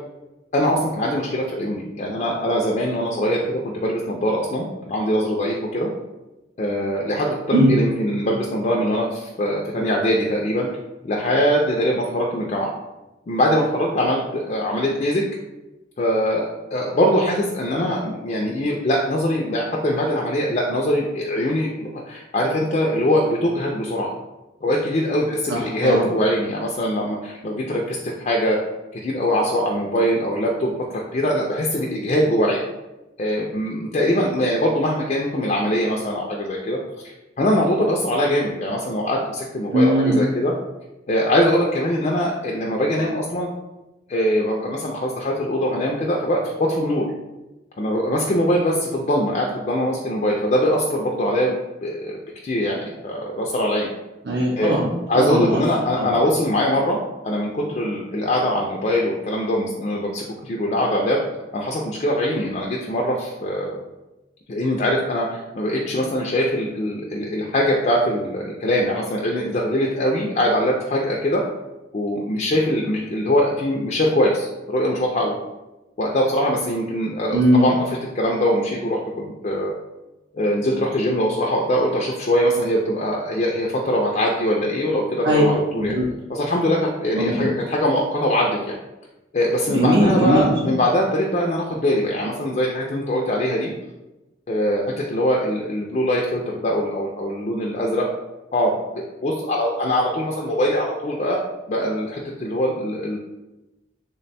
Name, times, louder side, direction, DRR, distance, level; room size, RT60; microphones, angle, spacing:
voice 1, 0.5-5.9 6.6-10.7 11.0-12.7 13.3-15.2 16.0-24.1 24.6-28.6 29.0-32.6 33.2-36.8 37.0-40.5 41.1-43.5 44.1-47.1 47.8-51.6 51.8-52.2 52.4-53.9 54.6-54.7 55.1-57.0 57.2-61.2 61.5-63.8 64.5-71.4 71.9-75.3 76.0-79.7 80.3-86.0 86.3-88.8 89.3-93.7 94.5-98.1 98.5-98.7 99.2-101.4 101.7-103.2, equal, 40° left, -2 dB, 0.3 m, -22 dB
voice 2, 25.5-26.1 39.7-40.2 54.2-55.6 56.0-56.1 77.3-77.7 85.2-85.4 85.8-86.1 87.2-87.5 89.7-90.7, equal, 65° right, -4 dB, 0.6 m, -19 dB
3.4 x 2.2 x 4.0 m, 1.0 s
head